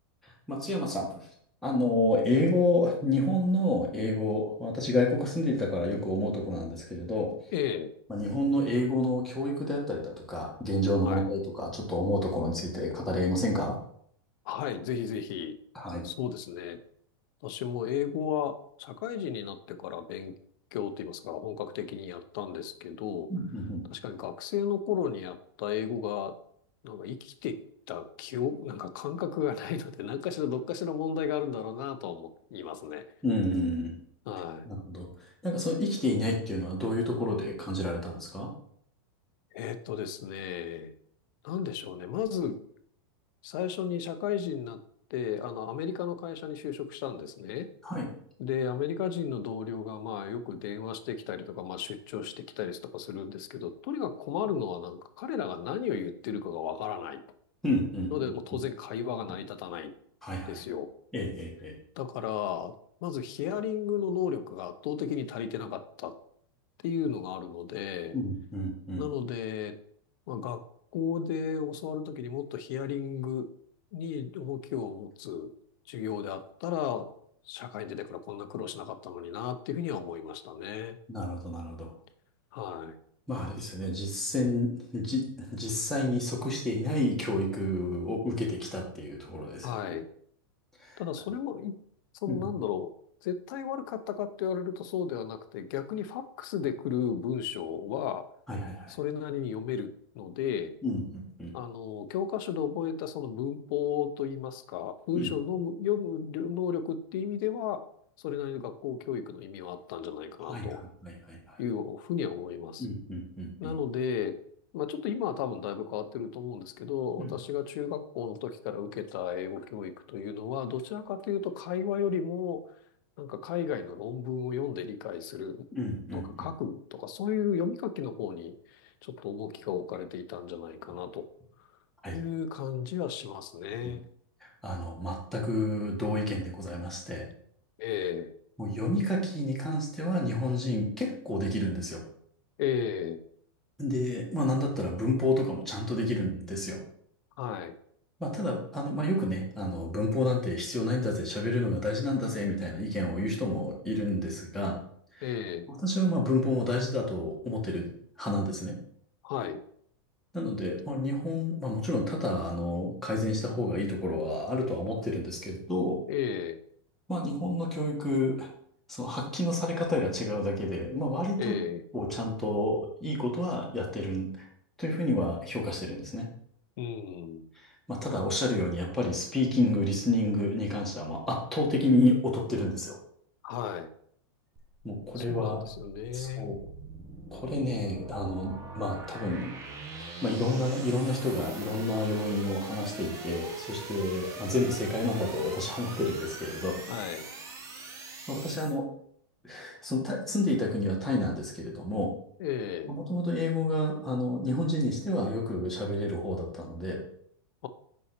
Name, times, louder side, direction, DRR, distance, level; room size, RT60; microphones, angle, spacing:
voice 1, 0.5-1.1 1.6-7.3 8.1-13.8 15.7-16.0 23.3-23.8 33.2-33.9 34.6-35.1 35.4-38.5 47.8-48.1 57.6-58.3 60.2-60.6 61.1-61.8 68.1-69.0 81.1-81.9 83.3-90.0 90.8-91.0 92.3-92.4 98.5-98.9 100.8-101.5 105.1-105.3 110.5-110.7 111.0-111.6 112.8-113.7 117.2-117.3 125.7-126.5 132.0-132.2 134.4-137.3 138.6-142.0 143.8-146.8 148.2-154.8 155.1-155.3 155.7-157.9 158.2-158.7 160.3-166.0 167.1-168.5 168.9-171.5 171.9-174.5 174.8-176.3 177.6-183.0 184.8-185.6 186.1-186.6 187.3-189.5 190.0-196.8 198.3-198.9 199.4-202.1 202.9-207.0, left 1 dB, 5° left, -4 dB, 1.5 m, -30 dB
voice 2, 7.5-7.9 11.0-11.3 14.5-15.5 16.0-16.8 17.4-20.3 20.7-23.3 23.9-26.3 26.8-27.6 27.9-33.0 34.3-34.7 39.5-40.9 41.4-42.6 43.4-44.8 45.1-47.7 48.4-57.2 58.1-59.9 60.5-60.9 62.0-62.7 63.0-66.1 66.8-68.1 69.0-69.7 70.3-70.6 70.9-73.5 73.9-75.5 75.9-77.1 77.5-81.0 82.5-83.0 89.6-90.1 91.0-91.7 92.2-92.9 93.2-98.2 98.9-100.7 101.5-107.8 108.2-110.8 111.6-112.9 113.6-114.4 114.7-122.6 123.2-125.6 126.1-131.2 132.1-134.0 137.8-138.3 142.6-143.2 147.4-147.7 155.2-155.7 159.2-159.6 166.1-166.6 171.4-171.8 176.8-177.5 183.4-183.9 185.2-186.5 196.9-197.3 202.4-202.9 207.6-207.7, left 8 dB, 55° left, 11 dB, 0.6 m, -34 dB
sound 1, 184.6-198.7, right 3 dB, 25° right, 1.1 m, -42 dB
5.4 x 4.1 x 4.3 m, 0.64 s
supercardioid pair, 140°, 13 cm